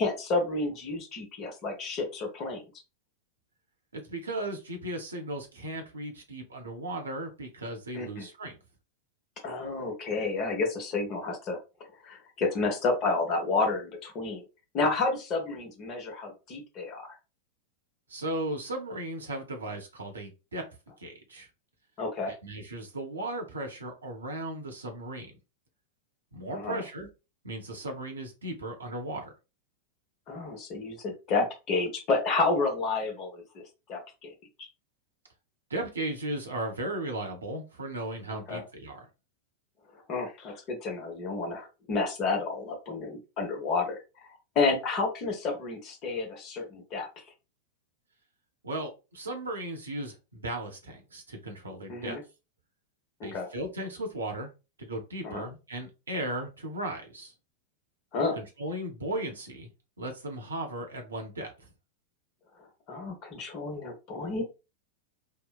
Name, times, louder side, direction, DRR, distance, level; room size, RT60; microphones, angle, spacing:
voice 1, 0.0-2.6 7.9-8.3 9.4-11.6 12.0-14.4 14.7-17.1 22.0-22.3 26.5-26.8 30.3-33.6 33.9-34.3 38.3-38.6 40.1-44.0 44.5-47.1 51.9-52.2 53.2-53.5 55.2-55.5 58.1-58.3 62.9-64.4, left 3 dB, 35° left, 2 dB, 0.9 m, -30 dB
voice 2, 3.9-8.6 18.1-20.6 21.0-21.5 22.3-25.3 26.3-27.1 27.4-29.3 35.7-39.1 48.6-52.2 53.2-54.5 54.8-57.3 58.3-59.7 60.0-61.7, right 1 dB, 75° right, 3 dB, 0.7 m, -36 dB
2.9 x 2.0 x 2.3 m, 0.29 s
figure-of-eight pair, 90°, 0 cm